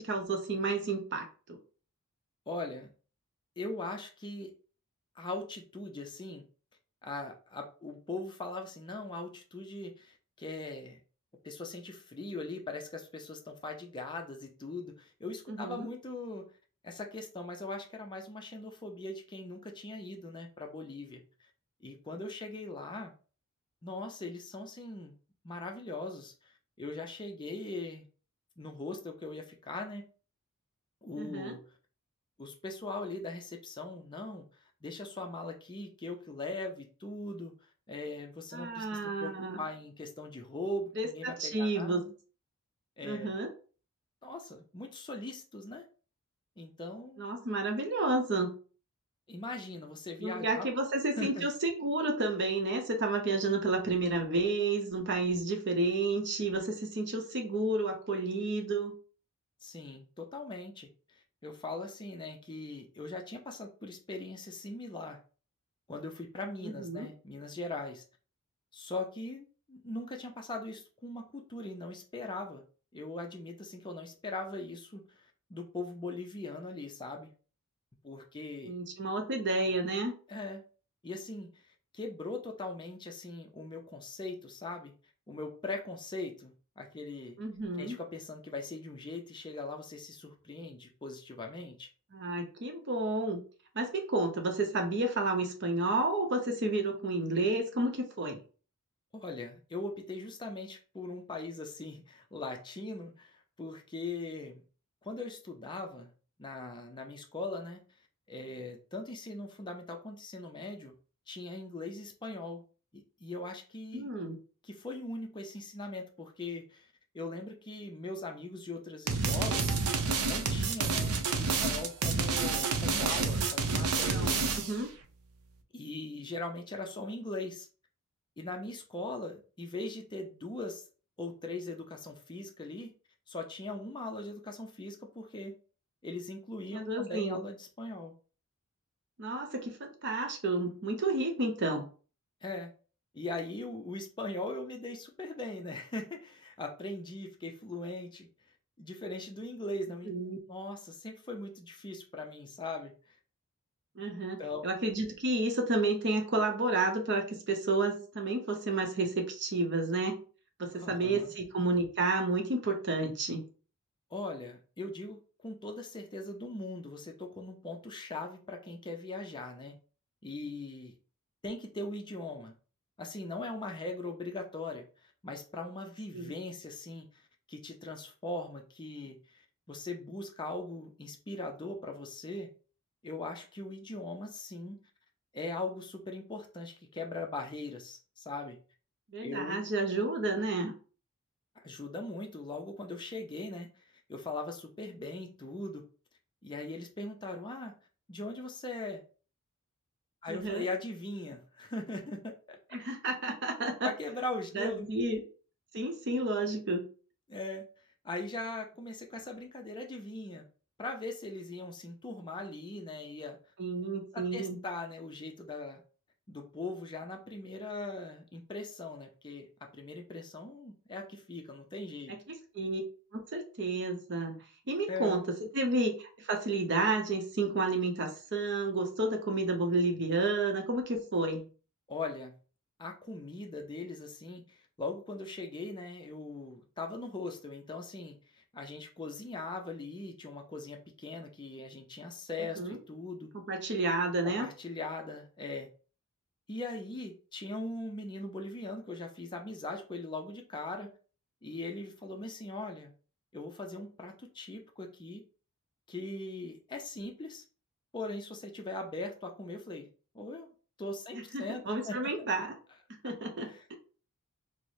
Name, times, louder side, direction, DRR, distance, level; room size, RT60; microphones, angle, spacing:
voice 1, 0.0-1.6 15.5-15.9 31.2-31.6 38.5-39.6 41.0-42.0 43.0-43.5 47.2-48.5 50.2-58.9 66.6-67.1 78.6-80.1 87.4-88.0 92.1-93.4 93.7-98.4 113.9-114.4 124.1-124.9 136.7-137.4 139.2-141.9 150.1-150.4 154.0-160.2 160.6-163.4 176.1-176.3 189.1-190.7 200.3-200.6 202.7-203.9 204.5-205.2 205.7-206.8 213.6-214.6 222.5-222.8 223.1-231.5 242.6-242.8 243.3-244.5 261.1-262.5 263.0-263.7, right 2 dB, 55° right, 4 dB, 0.7 m, -31 dB
voice 2, 2.5-2.9 3.6-4.5 5.2-6.4 7.0-11.0 11.4-16.5 16.8-21.5 21.8-23.1 23.8-25.1 25.4-28.0 28.6-30.0 31.0-31.6 32.4-34.4 34.8-37.5 37.9-42.1 43.0-43.3 44.2-45.9 46.6-47.2 49.3-50.7 51.2-51.4 59.6-65.2 65.9-68.0 68.7-72.6 72.9-77.3 78.0-78.7 80.3-80.6 81.0-81.5 81.9-84.9 85.3-87.4 87.8-91.9 99.1-104.6 105.0-106.1 106.4-107.8 108.3-110.9 111.3-112.6 112.9-114.1 114.6-119.8 120.2-124.6 125.7-127.7 128.4-130.9 131.2-132.9 133.3-135.5 136.0-138.1 142.4-142.7 143.1-148.3 148.8-150.1 150.5-153.2 154.4-154.7 160.7-161.3 164.1-169.7 170.2-170.9 171.4-172.5 173.0-182.5 183.0-184.8 185.3-188.6 189.2-189.7 191.6-193.8 194.1-195.8 196.4-197.8 198.1-199.0 200.2-202.6 203.8-204.9 207.3-207.7 208.0-210.4 210.8-213.4 214.1-215.8 216.3-222.2 224.9-225.3 231.9-232.3 232.8-243.3 244.2-245.7 246.5-250.9 251.4-252.9 253.3-255.2 255.9-257.4 257.9-259.9 260.1-260.5 260.8-262.3 263.0-263.1 263.4-263.7, left 2 dB, 20° left, 4 dB, 0.4 m, -40 dB
sound 1, 119.1-124.8, right 4 dB, 85° right, 0.5 m, -29 dB
4.5 x 2.0 x 2.6 m, 0.37 s
head